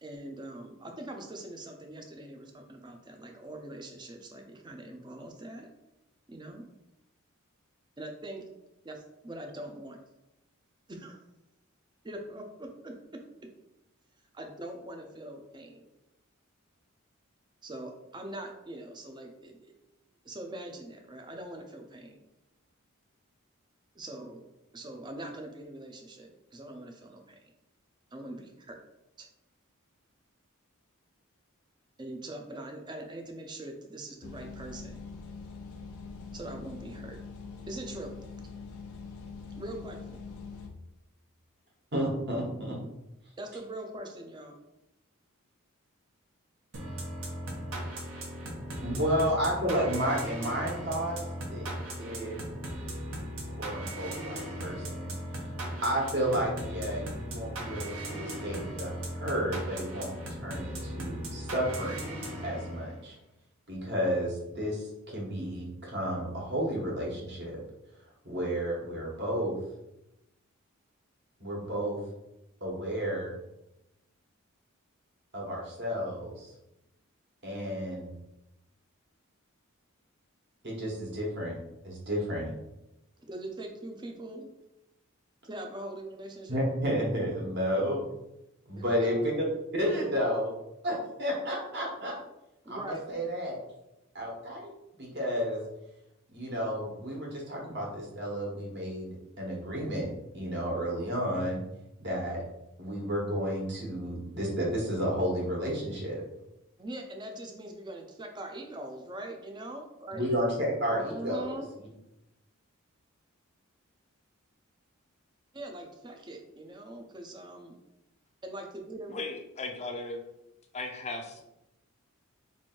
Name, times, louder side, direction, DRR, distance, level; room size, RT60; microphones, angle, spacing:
voice 1, 0.0-5.7 6.3-6.6 8.0-8.4 8.8-10.0 10.9-11.2 12.0-13.2 14.3-15.8 17.6-19.7 20.2-22.2 23.9-24.4 24.7-27.4 28.1-28.8 29.2-29.3 32.0-35.0 36.3-37.2 37.7-38.1 39.6-40.2 43.4-44.6 83.2-84.5 85.4-86.7 88.7-89.3 92.6-93.0 106.8-110.2 110.9-111.7 115.5-117.8 118.4-119.2, right 1 dB, 20° right, 3 dB, 0.5 m, -42 dB
sound 1, 34.2-40.7, left 4 dB, 90° left, 0.6 m, -44 dB
voice 2, 41.9-42.8 48.8-51.2 51.5-51.7 52.0-52.3 53.5-55.1 55.4-63.1 63.7-67.6 68.2-69.6 71.4-72.0 72.6-73.3 75.3-76.5 77.4-78.1 80.6-81.6 81.8-82.5 86.5-88.1 88.7-89.1 89.7-90.5 90.8-92.1 92.7-93.6 94.1-94.7 95.0-95.6 96.3-101.6 102.0-102.4 102.8-106.2 110.1-111.9, equal, 50° right, -3 dB, 1.3 m, -32 dB
sound 2, 46.7-63.0, right 1 dB, 70° right, 1.0 m, -38 dB
voice 3, 119.1-120.2 120.7-121.4, left 2 dB, 30° left, 4 dB, 0.5 m, -37 dB
3.1 x 2.6 x 4.3 m, 0.89 s
head